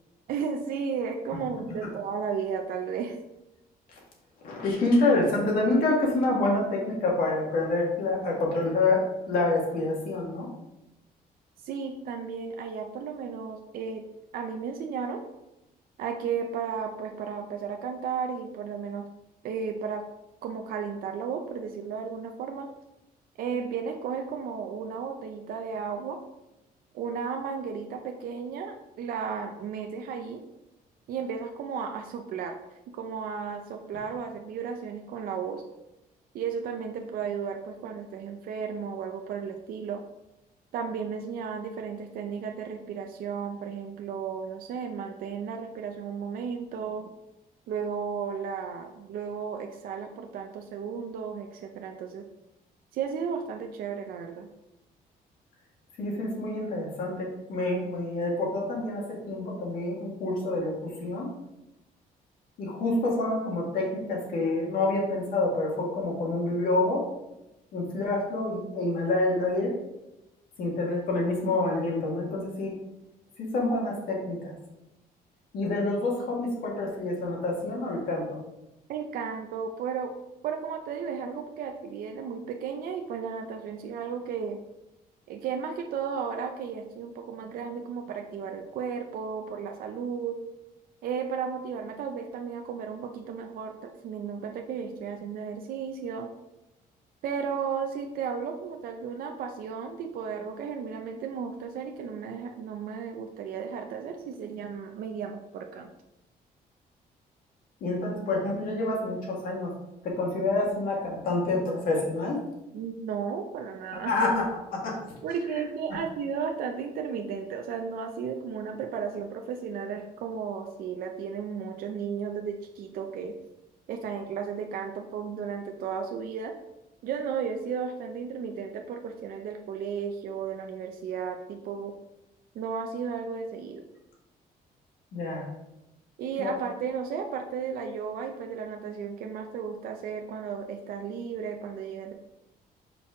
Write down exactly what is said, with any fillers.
Sí, es como de toda la vida, tal vez. Y qué interesante, también creo que es una buena técnica para aprender la- a controlar la respiración, ¿no? Sí, también allá por lo menos eh, a mí me enseñaron a que para, pues, para empezar a cantar y por lo menos eh, para como calentar la voz, por decirlo de alguna forma, eh, vienes, coges como una botellita de agua, una manguerita pequeña, la metes allí y empiezas como a, a soplar, como a soplar o a hacer vibraciones con la voz. Y eso también te puede ayudar pues cuando estés enfermo o algo por el estilo. También me enseñaban diferentes técnicas de respiración, por ejemplo, no sé, mantén la respiración un momento, luego la, luego exhalas por tantos segundos, etcétera. Entonces, sí ha sido bastante chévere, la verdad. Sí, sí, es muy interesante. Me, me recordó también hace tiempo, tomé un curso de locución y justo fueron como técnicas que no había pensado, pero fue como con un globo, inflarlo e inhalar el aire sin tener con el mismo aliento, ¿no? Entonces sí, sí son buenas técnicas. Y de los dos hobbies, ¿cuál prefieres, la natación o el canto? El canto, pero, pero como te digo, es algo que adquirí desde muy pequeña y pues la natación sí es algo que, eh, que es más que todo ahora que ya estoy un poco más grande como para activar el cuerpo, por la salud, eh, para motivarme tal vez también a comer un poquito mejor, teniendo en cuenta que yo estoy haciendo ejercicio. Pero si te hablo como tal de una pasión, tipo de algo que genuinamente me gusta hacer y que no me, deja- no me gustaría dejar de hacer, sí sería, me iría más por canto. Y entonces, por ejemplo, ya llevas muchos años, ¿te consideras una cantante profesional? No, para nada. Porque es que ha sido bastante intermitente, o sea, no ha sido como una preparación profesional, es como si la tienen muchos niños desde chiquitos que están en clases de canto por- durante toda su vida. Yo no, yo he sido bastante intermitente por cuestiones del colegio, de la universidad, tipo, no ha sido algo de seguido. Ya, Y ya. aparte, no sé, aparte de la yoga y pues de la natación, ¿qué más te gusta hacer cuando estás libre, cuando llegas?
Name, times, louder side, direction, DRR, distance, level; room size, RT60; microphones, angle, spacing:
voice 1, 0.3-3.2 11.6-14.1 14.3-15.2 16.0-19.1 19.4-20.0 20.4-22.7 23.4-26.2 26.9-30.4 31.1-32.6 32.9-35.6 36.3-40.0 40.7-47.1 47.7-52.2 52.9-54.5 78.9-80.1 80.4-84.6 85.3-90.4 91.0-96.3 97.2-105.9 112.7-114.2 115.2-123.4 123.9-126.5 127.0-131.9 132.5-133.8 136.2-142.1, right 6 dB, 65° right, 3 dB, 0.6 m, -34 dB
voice 2, 4.4-9.0 9.3-10.5 56.0-60.7 61.0-61.3 62.6-67.0 67.7-69.7 70.6-72.7 73.5-74.4 75.5-78.2 107.8-109.7 110.0-112.4 114.1-114.4 114.7-114.9 135.1-135.4 136.4-136.6, left 2 dB, 65° left, -2 dB, 1.8 m, -27 dB
5.5 x 4.3 x 4.8 m, 0.92 s
cardioid pair, 170°, 16 cm